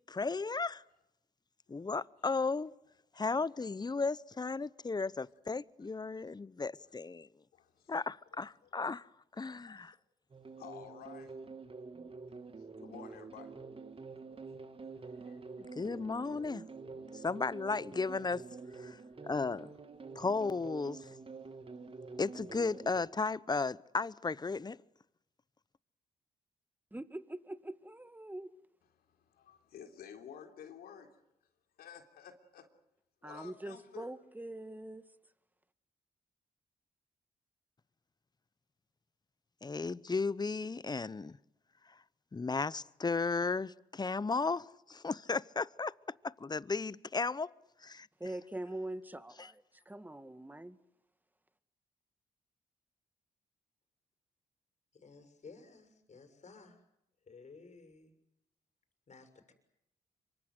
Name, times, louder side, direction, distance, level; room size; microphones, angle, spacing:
voice 1, 0.1-0.8 1.7-2.7 3.2-7.3 7.9-9.1 9.4-9.9 15.8-16.6 17.2-18.4 18.7-19.0 19.2-19.7 20.2-21.1 22.2-24.8 39.6-41.3 42.3-45.9 46.2-47.5 47.8-48.1 49.4-49.5, left 4 dB, 25° left, 0.9 m, -35 dB
voice 2, 7.5-7.9 8.6-8.8 9.4-9.8 10.5-11.3 11.6-11.7 12.8-13.6 13.9-14.0 14.3-14.4 15.2-15.4 29.0-31.2 31.8-32.7 33.2-34.1, left 8 dB, 80° left, 3.5 m, -52 dB
sound 1, 10.3-23.0, right 4 dB, 35° right, 2.3 m, -47 dB
voice 3, 26.9-28.5 33.2-35.0 48.2-50.8, right 1 dB, 10° right, 2.0 m, -43 dB
voice 4, 54.9-56.8 57.3-58.1 59.1-59.5, left 4 dB, 50° left, 6.7 m, -55 dB
26.0 x 24.0 x 7.9 m
supercardioid pair, 55°, 15 cm